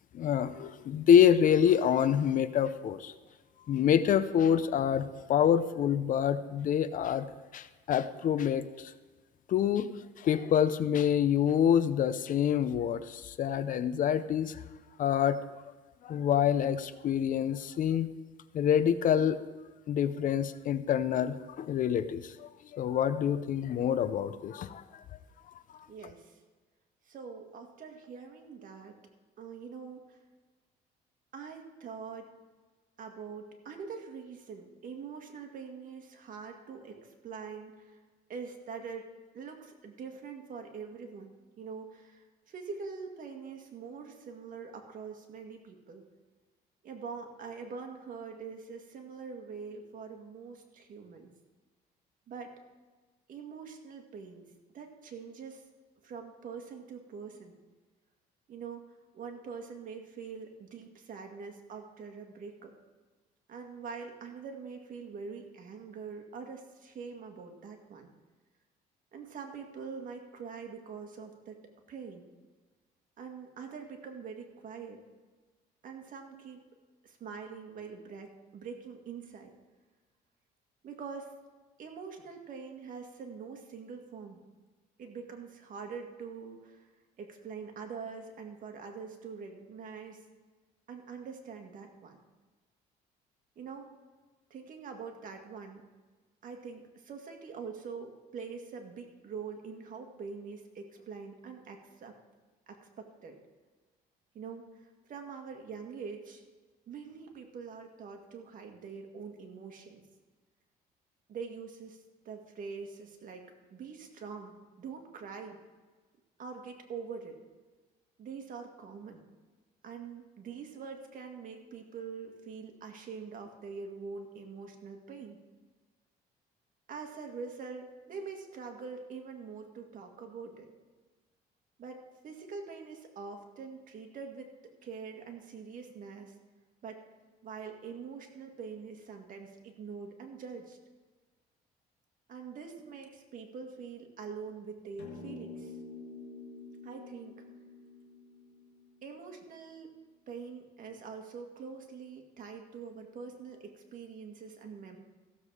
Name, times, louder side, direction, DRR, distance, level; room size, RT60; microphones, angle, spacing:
voice 1, 0.1-3.1 3.7-7.3 7.5-8.9 9.5-9.9 10.2-14.6 15.0-15.4 15.6-15.7 16.0-18.1 18.5-19.5 19.9-24.8, left 9 dB, 50° left, 13 dB, 0.6 m, -26 dB
voice 2, 25.9-26.4 27.0-29.0 29.4-30.2 31.3-32.3 33.0-38.0 38.3-46.0 46.8-51.3 52.3-52.6 53.3-54.4 54.7-55.6 56.0-57.6 58.5-58.8 59.1-62.7 63.5-68.1 69.1-71.6 71.9-72.3 73.2-75.0 75.8-76.6 77.0-79.5 80.8-81.3 81.8-84.4 85.0-86.9 87.2-90.2 90.9-92.2 93.6-93.9 94.5-95.8 96.4-102.2 102.7-103.4 104.3-106.4 106.9-110.0 111.3-115.6 116.4-117.4 118.2-119.2 119.8-125.4 126.9-130.7 131.8-134.5 134.8-136.3 136.8-137.0 137.4-140.8 142.3-145.8 146.8-147.4 149.0-149.9 150.3-155.0, right 5 dB, 55° right, 3 dB, 2.0 m, -44 dB
sound 1, 145.0-149.5, left 3 dB, 75° left, 1.8 m, -48 dB
15.5 x 7.4 x 4.9 m, 1.3 s
cardioid pair, 110°, 17 cm